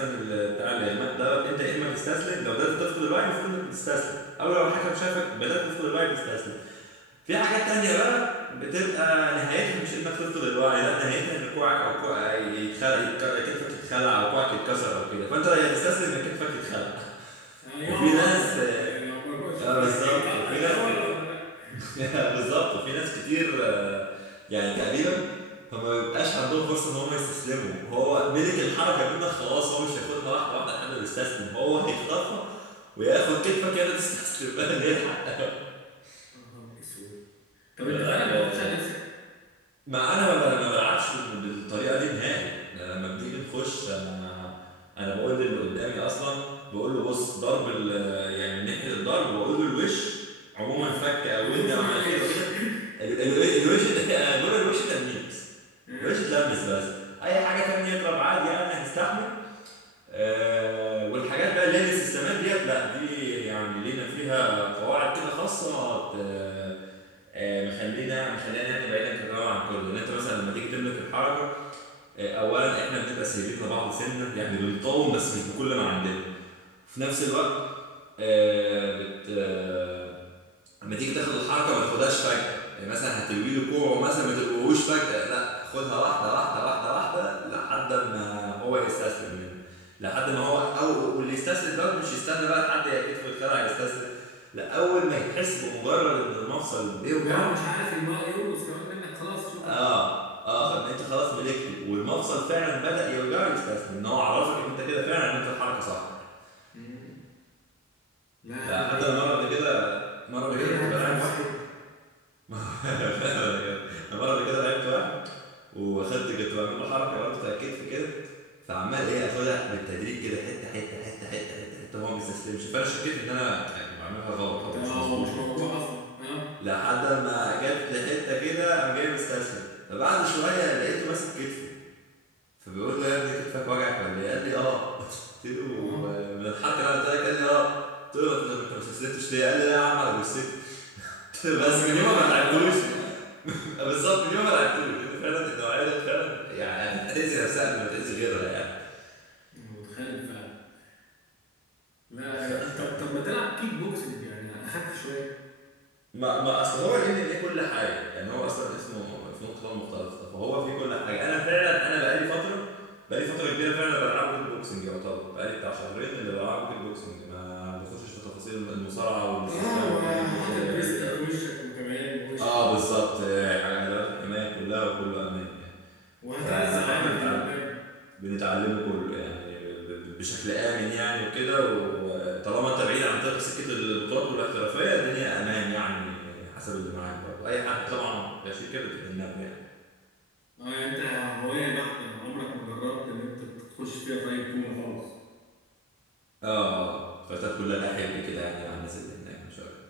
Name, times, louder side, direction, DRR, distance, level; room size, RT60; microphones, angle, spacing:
voice 1, 0.0-7.0 7.3-17.5 17.9-18.9 19.6-21.0 21.7-25.3 25.7-35.6 36.0-36.3 37.9-38.8 39.9-44.6 45.0-46.4 46.7-50.2 50.5-52.5 53.0-55.4 56.0-56.9 57.2-59.3 60.1-66.8 67.3-71.5 72.1-76.2 76.9-77.6 78.2-80.1 80.8-97.5 99.6-100.1 100.4-106.1 108.6-110.0 110.3-111.5 112.5-115.2 115.7-118.1 118.7-125.3 126.6-131.7 132.7-137.7 138.1-142.8 143.4-148.7 152.3-152.9 156.1-162.6 163.1-171.1 172.4-175.7 176.4-177.5 178.2-189.5 196.4-197.0 197.3-199.7, right 2 dB, 35° right, -5 dB, 0.4 m, -27 dB
voice 2, 17.6-21.8 36.3-37.1 37.8-39.0 50.8-52.8 53.1-53.2 55.9-56.1 97.1-99.8 100.6-100.7 106.7-107.2 108.4-109.5 110.5-111.5 124.5-126.5 135.7-136.1 141.5-143.1 149.5-150.5 152.1-155.3 169.5-172.8 176.2-177.7 190.6-195.1, left 1 dB, 50° left, -5 dB, 0.9 m, -32 dB
3.4 x 3.1 x 2.3 m, 1.4 s
head